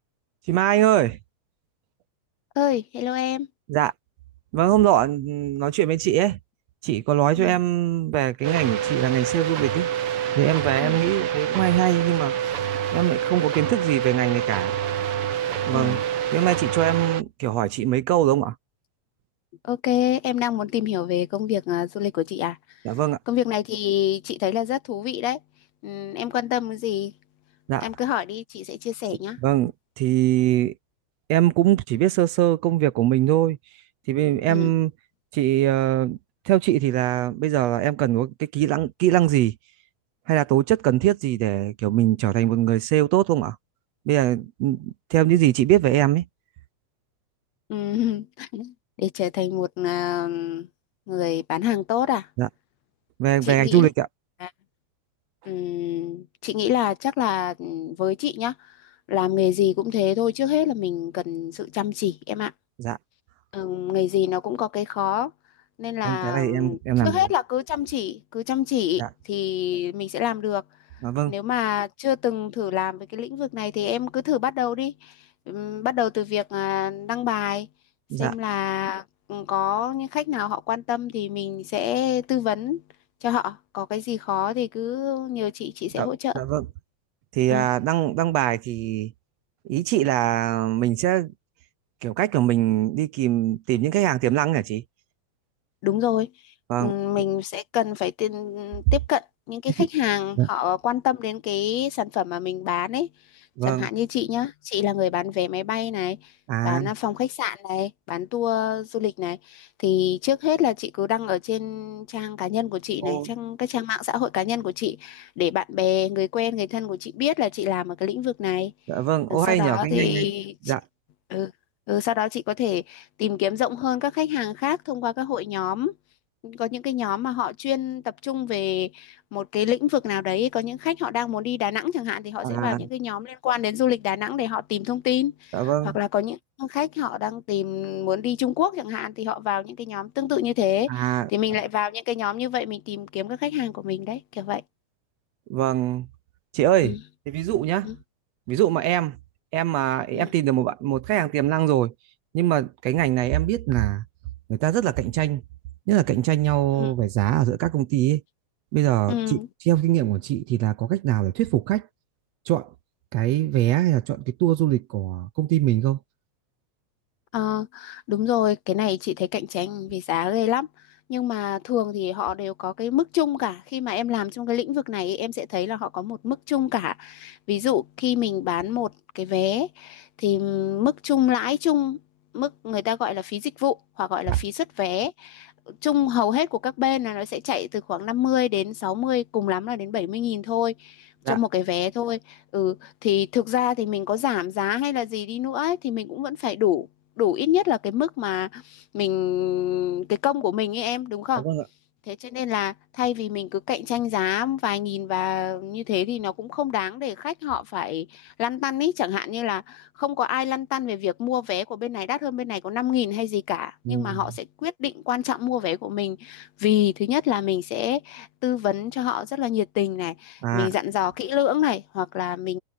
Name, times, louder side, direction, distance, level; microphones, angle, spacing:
voice 1, 0.5-1.2 3.7-3.9 4.5-6.4 6.8-9.9 10.4-12.3 12.9-14.7 15.6-16.0 16.3-18.6 22.9-23.2 27.7-27.8 29.4-30.7 31.3-33.6 34.1-34.9 35.3-36.2 36.5-39.6 40.3-43.6 44.1-46.3 52.4-52.5 53.2-54.1 62.8-63.0 66.0-67.2 69.0-69.1 71.0-71.3 78.1-78.4 86.0-86.1 86.4-86.7 87.3-89.1 89.7-91.3 92.0-94.8 96.7-96.9 99.8-99.9 100.4-100.5 103.6-103.9 106.5-106.9 113.0-113.3 118.9-120.3 120.7-120.8 132.4-132.9 135.5-136.0 140.9-141.3 145.5-146.1 146.5-147.0 147.3-147.9 148.5-149.2 149.5-151.9 152.3-154.0 154.5-155.4 155.9-158.2 158.7-159.4 159.7-161.9 162.5-162.7 163.1-166.0 184.3-184.4 191.3-191.4 201.4-201.6 213.9-214.2 220.4-220.7, right 14 dB, 75° right, 1.8 m, -22 dB
voice 2, 2.6-3.5 7.4-7.6 10.8-11.0 15.7-16.0 19.6-22.6 23.3-25.4 25.8-27.1 27.8-29.4 34.5-34.7 47.7-50.7 51.1-52.3 53.4-53.9 54.4-54.5 55.5-58.5 59.1-62.5 63.5-65.3 65.8-69.0 69.3-70.6 71.3-75.1 75.5-77.7 78.2-79.0 79.3-82.8 83.2-86.3 87.5-87.7 95.8-96.3 96.8-103.1 103.7-106.2 106.6-118.7 119.3-120.7 121.3-121.5 121.9-125.9 126.4-135.6 135.9-144.6 146.8-147.0 147.8-148.0 150.1-150.3 156.7-156.9 159.1-159.5 167.3-170.7 171.1-182.0 182.3-196.9 197.2-201.4 202.1-222.6, left 12 dB, 70° left, 2.0 m, -26 dB
sound 1, 8.4-17.2, right 9 dB, 55° right, 2.1 m, -26 dB
omnidirectional pair, 3.4 m